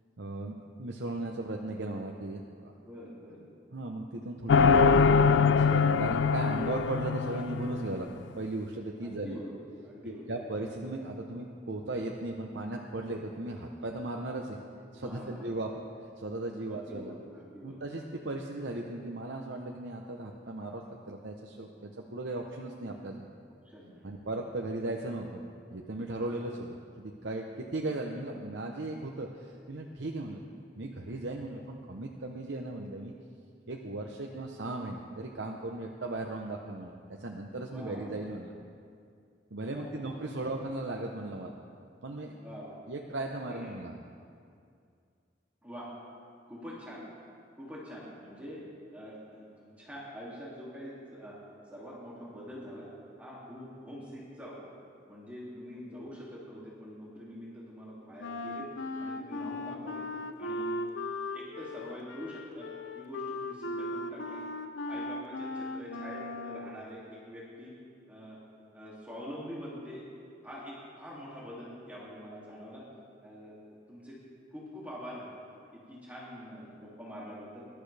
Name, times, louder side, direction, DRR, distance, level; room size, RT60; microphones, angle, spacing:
voice 1, 0.2-2.7 3.7-9.4 10.0-14.6 14.9-15.7 16.2-17.1 17.6-23.3 24.0-25.4 25.7-27.4 27.7-30.4 30.7-33.1 33.7-36.9 37.2-38.5 39.5-41.5 42.0-42.4 42.9-43.9, right 2 dB, 70° right, 0 dB, 0.9 m, -37 dB
voice 2, 2.9-3.5 9.0-9.6 9.8-10.3 14.9-15.5 16.7-17.8 23.6-24.1 26.4-26.5 34.2-34.3 37.6-38.1 39.7-40.1 40.4-40.5 42.4-42.8 43.5-43.7 45.6-45.9 46.5-47.0 47.6-48.6 48.9-51.4 51.7-52.9 53.2-54.7 55.1-58.7 59.0-60.0 60.3-60.9 61.3-62.7 62.9-64.4 64.8-67.7 68.1-68.4 68.7-70.0 70.4-72.9 73.2-73.5 73.9-74.2 74.5-75.4 75.7-77.7, equal, 10° right, -7 dB, 2.6 m, -45 dB
sound 1, 4.5-7.9, left 5 dB, 70° left, 0.3 m, -23 dB
Wind instrument woodwind instrument, 58.2-66.8, left 2 dB, 90° left, 0.8 m, -38 dB
21.0 x 12.0 x 3.4 m, 2.3 s
head